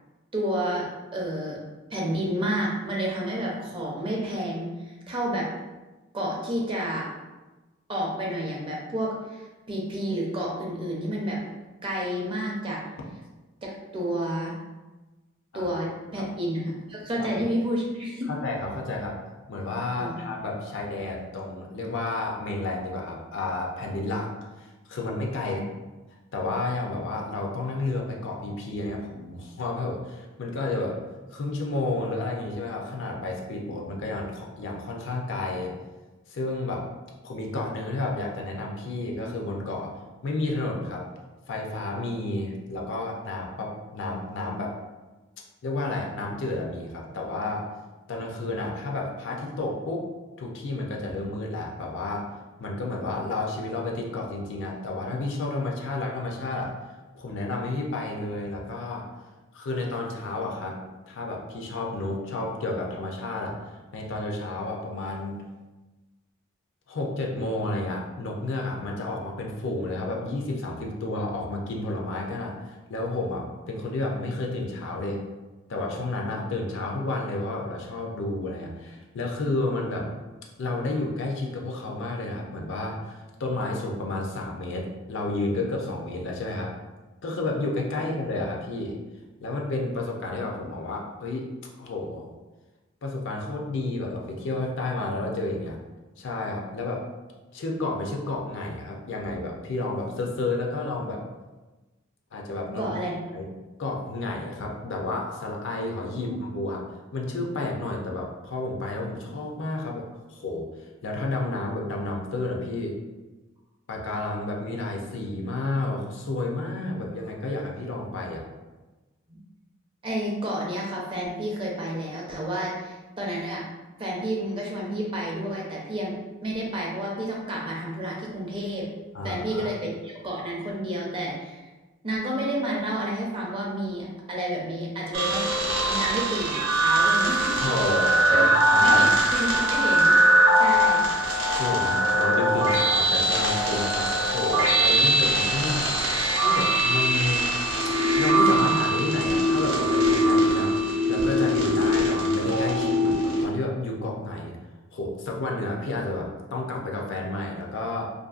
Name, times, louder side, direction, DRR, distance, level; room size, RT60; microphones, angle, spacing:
voice 1, 0.3-1.6 1.9-4.7 5.1-5.5 6.1-7.1 7.9-11.4 11.8-12.8 13.6-14.5 15.5-18.3 20.0-20.2 25.4-25.6 102.8-103.2 106.2-106.3 119.3-119.4 120.0-123.6 124.0-126.1 126.4-128.9 129.2-131.6 132.0-135.5 135.9-137.6 138.3-138.4 138.8-140.2 140.6-141.0, equal, 25° right, -3 dB, 0.5 m, -30 dB
voice 2, 18.3-19.2 19.5-24.3 24.6-25.6 26.3-31.0 31.3-35.7 36.3-36.8 37.2-39.9 40.2-41.1 41.5-44.8 45.6-47.7 48.1-50.1 50.4-52.3 52.6-56.7 57.2-59.1 59.5-60.8 61.1-63.6 63.9-65.4 66.9-75.2 75.7-80.1 80.6-86.7 87.2-89.0 89.4-91.5 91.8-92.3 93.0-95.8 96.2-97.0 97.5-101.2 102.3-102.9 103.3-103.5 103.8-106.8 107.1-113.0 113.9-118.5 129.1-129.7 137.6-139.1 141.5-146.0 146.3-147.5 148.2-154.6 154.9-158.1, left 2 dB, 65° left, 0 dB, 0.4 m, -31 dB
sound 1, 135.1-153.4, right 1 dB, 65° right, 0.7 m, -22 dB
2.6 x 2.6 x 2.4 m, 1.2 s
head